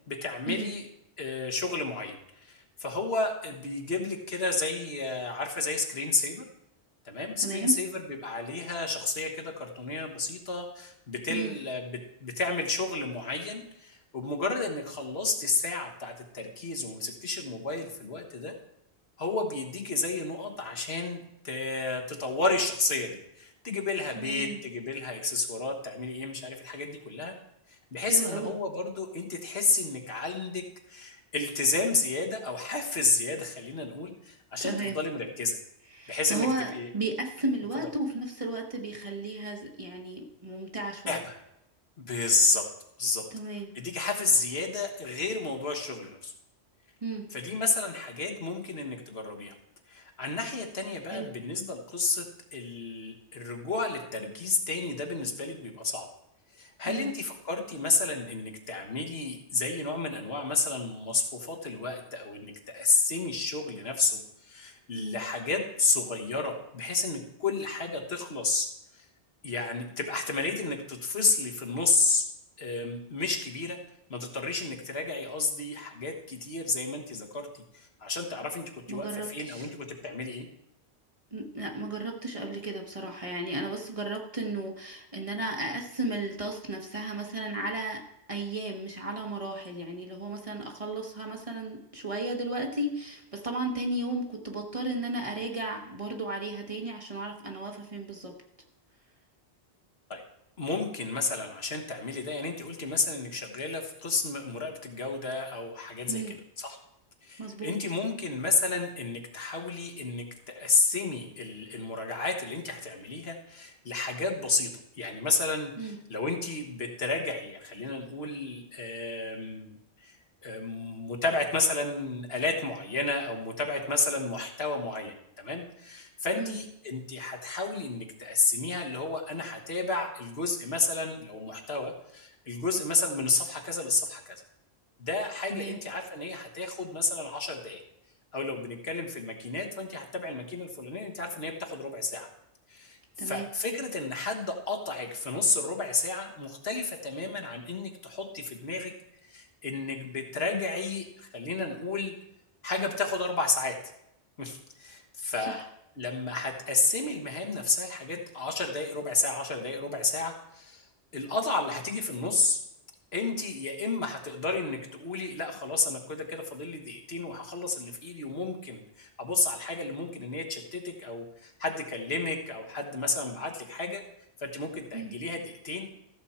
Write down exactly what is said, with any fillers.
بتعملي شغل معين، فهو بيجيب لك كده زي عارفه زي سكرين سيفر. تمام. سكرين تمام. سيفر بيبقى عليها شخصيه كده كرتونيه بسيطه بتل... بتعمل شغل معين، وبمجرد انك خلصت الساعه بتاعت التركيز ومسكتيش الموبايل في الوقت ده، هو بيديكي زي نقط عشان تطوري الشخصيه دي، تجيبي لها بيت، تجيبي لها اكسسوارات، تعملي ايه مش عارف الحاجات دي كلها، بحيث ان هو برضو انت تحسي انك عندك التزام زياده او حافز زياده خلينا نقول، عشان تمام. تفضلي مركزه، بحيث انك فهو تبقي بيقسم الوقت وفي نفس الوقت بيخليها يعني ممتعة شوية. لعبه. بالظبط بالظبط تمام. يديكي حافز زياده غير موضوع الشغل نفسه. مم. فدي مثلا حاجات ممكن انك تجربيها. على الناحيه التانيه بقى حلو. بالنسبه لقصه الرجوع للتركيز تاني، ده بالنسبه لك بيبقى صعب. هل مم. انت فكرتي مثلا انك تعملي زي نوع من انواع مثلا مصفوفات الوقت، او انك تقسمي الشغل نفسه لحاجات صغيره، بحيث ان كل حاجه تخلص يعني تبقى احتماليه انك تتفصلي في النص آم، مش كبيره، ما تضطريش انك تراجعي قصدي حاجات كتير زي ما انت ذكرتي، عشان تعرفي انت كنت ما واقفه فين او جربتش. انت كنت بتعملي ايه. لا ما جربتش قبل كده بصراحة، يعني انا بس جربت انه ان انا اقسم التاسك نفسها مثلا على ايام مش على مراحل، يعني اللي هو مثلا اخلصها مثلا شوية دلوقتي، بس طبعا تاني يوم كنت بضطر ان انا اراجع برضو عليها تاني عشان اعرف انا واقفة فين بالظبط. طيب ممكن مثلا عشان تعملي ده، يعني انت قلتي مثلا انك شغاله في قسم مراقبه الجوده او حاجات زي كده، امم صح؟ انت مظبوط. ممكن مثلا انك تحاولي انك تقسمي ال- المراجعات اللي انت هتعمليها لحاجات بسيطه، يعني مثلا امم لو انت بتراجعي خلينا نقول آم، آم، متابعه مثلا الات معينه، او متابعه مثلا محتوى معين، تمام؟ فانت امم انت هتحاولي انك تقسميها، اللي هو انا هتابع الجزء مثلا لو محتوى، الجزء مثلا من الصفحه كذا للصفحه كذا، ده حاجه تمام. انت عارفه ان هي هتاخد مثلا عشر دقائق، او لو بنتكلم في الماكينات فانت هتتابعي الماكينه الفلانيه انت عارفه ان هي بتاخد ربع ساعه. تمام. ففكره ان حد قطعك في نص الربع ساعه مختلفه تماما عن انك تحطي في دماغك انك بتراجعي خلينا نقول حاجه بتاخد اربع ساعات. صح. فلما هتقسمي المهام نفسها لحاجات عشر دقائق ربع ساعه عشر دقائق ربع ساعه، القطعه اللي هتيجي في النص انت يا اما هتقدري انك تقولي لا خلاص انا كده كده فاضل لي دقيقتين وهخلص اللي في ايدي، وممكن ابص على الحاجه اللي ممكن ان هي تشتتك، او حد كلمك او حد مثلا بعت لك حاجه، فانت ممكن مم. تاجليها دقيقتين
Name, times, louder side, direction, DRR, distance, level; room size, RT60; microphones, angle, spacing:
voice 1, 0.1-0.8 1.2-6.5 7.0-18.5 19.2-27.4 27.7-35.6 36.1-36.9 41.1-41.4 42.0-42.7 43.0-43.3 43.7-46.3 47.3-49.5 49.9-56.1 56.5-68.7 68.9-69.0 69.4-72.2 72.6-73.8 74.1-80.5 100.1-100.2 100.6-106.2 106.6-106.8 107.2-114.7 115.0-120.2 120.4-134.4 135.0-137.8 138.3-142.3 142.7-148.9 149.3-152.1 152.6-153.8 154.4-155.6 156.0-160.9 161.1-162.6 163.1-174.0 174.4-175.9, left 3 dB, 65° left, 3 dB, 1.5 m, -31 dB
voice 2, 7.4-7.8 11.3-11.6 24.1-24.6 28.0-28.5 34.6-35.0 35.9-41.2 43.3-43.7 47.0-47.3 51.1-51.3 56.9-57.1 64.9-65.2 78.9-79.7 81.3-98.3 106.1-106.4 107.4-107.8 115.8-116.0 126.4-126.6 135.5-135.8 143.2-143.5 155.4-155.6 174.9-175.2, right 2 dB, 30° right, 2 dB, 1.1 m, -34 dB
14.0 x 6.9 x 4.3 m, 0.83 s
omnidirectional pair, 1.1 m